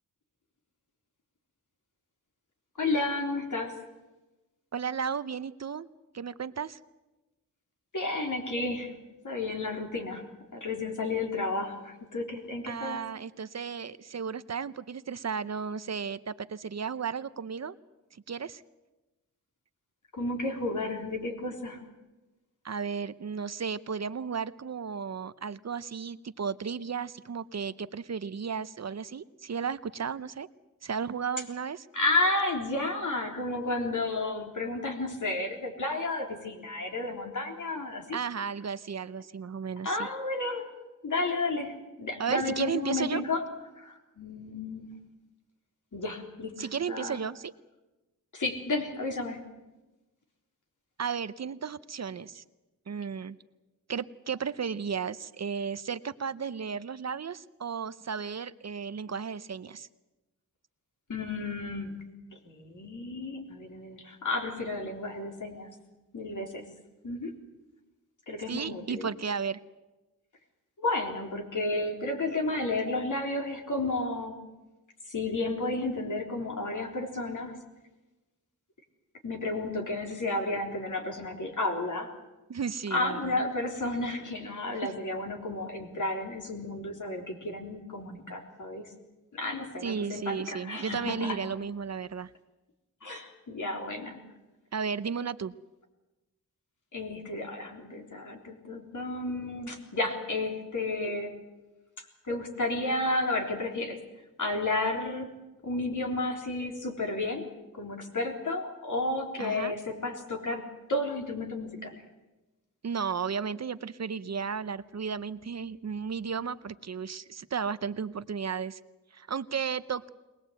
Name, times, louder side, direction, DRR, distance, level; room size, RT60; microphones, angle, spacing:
voice 1, 2.8-3.8 7.9-8.9 9.2-10.2 10.5-13.0 20.1-21.8 31.9-38.2 39.8-40.7 41.0-43.5 43.8-44.9 45.9-47.2 48.3-49.5 61.1-62.0 62.3-65.7 66.1-66.7 67.0-67.3 68.3-69.1 70.8-74.4 75.0-77.6 79.2-82.1 82.9-88.9 89.3-91.4 93.0-94.2 96.9-101.3 102.2-104.0 104.4-105.3 105.6-107.5 107.7-110.6 110.9-112.0, left 2 dB, 65° left, 2 dB, 3.8 m, -32 dB
voice 2, 4.7-5.9 6.1-6.8 12.7-17.8 18.3-18.6 22.6-30.5 30.8-31.9 38.1-40.1 42.2-43.2 46.6-47.5 51.0-52.4 52.9-53.4 53.9-59.9 68.5-69.6 82.5-83.4 84.8-84.9 89.8-92.3 94.7-95.5 109.4-109.7 112.8-118.8 119.1-120.1, right 6 dB, 50° right, 15 dB, 0.7 m, -34 dB
22.5 x 19.5 x 8.2 m, 1.1 s
wide cardioid pair, 125°, 33 cm